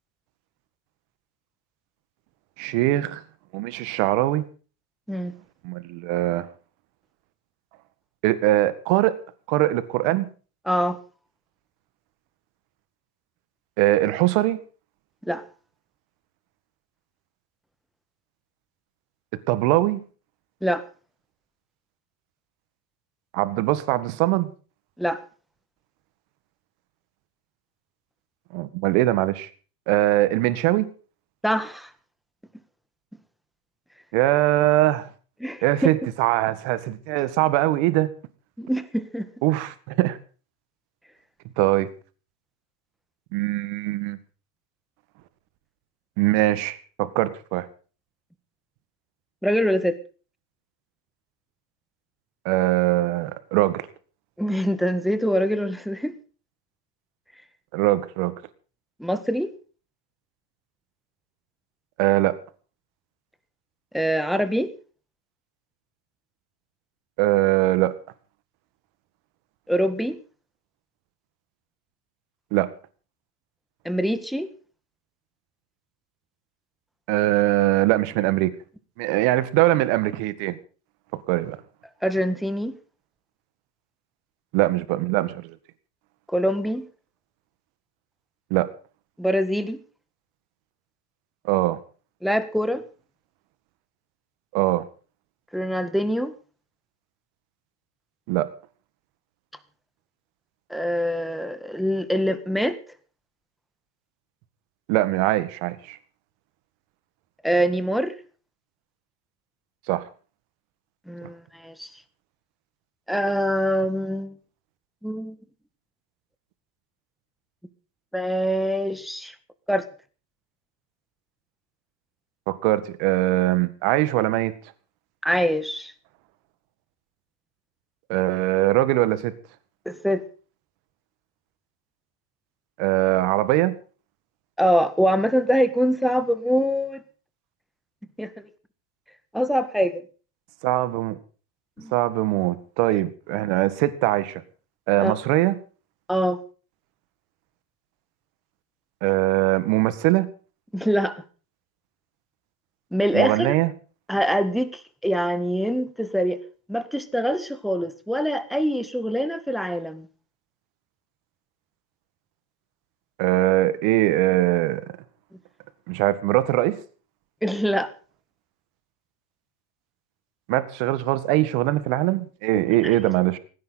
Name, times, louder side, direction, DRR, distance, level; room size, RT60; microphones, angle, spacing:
voice 1, 2.6-3.2 3.5-4.5 5.6-6.5 8.2-9.2 9.5-10.3 13.8-14.6 19.5-20.0 23.3-24.5 28.5-29.5 29.9-30.9 34.1-35.1 35.6-38.1 39.4-40.2 41.6-41.9 43.3-44.2 46.2-47.7 52.5-53.9 57.7-58.3 62.0-62.4 67.2-67.9 72.5-72.7 77.1-78.5 79.0-80.6 81.3-81.6 84.5-85.6 88.5-88.7 91.4-91.8 94.5-94.9 98.3-98.5 104.9-106.0 109.9-110.0 111.2-111.3 122.5-124.5 128.1-129.3 132.8-133.8 140.6-141.2 141.9-144.4 144.9-145.6 149.0-150.3 153.1-153.7 163.2-164.8 165.9-166.8 170.5-173.4, right 16 dB, 65° right, 13 dB, 1.9 m, -21 dB
voice 2, 10.7-11.0 15.3-15.4 20.6-20.8 25.0-25.2 31.4-31.9 35.4-35.6 38.6-39.3 49.4-50.0 54.4-56.1 59.0-59.5 63.9-64.7 69.7-70.2 73.8-74.5 82.0-82.7 86.3-86.9 89.2-89.8 92.2-92.8 95.5-96.3 100.7-102.8 107.4-108.1 111.1-111.9 113.1-114.4 115.0-115.4 118.1-119.3 119.7-119.8 125.2-125.9 129.8-130.2 134.6-137.0 138.2-138.3 139.3-140.0 141.8-141.9 145.0-145.1 146.1-146.4 150.7-151.2 152.9-153.5 154.1-156.4 156.7-160.1 167.4-167.9 172.8-172.9, equal, ahead, 11 dB, 1.7 m, -24 dB
18.5 x 16.5 x 4.1 m, 0.38 s
supercardioid pair, 130°, 49 cm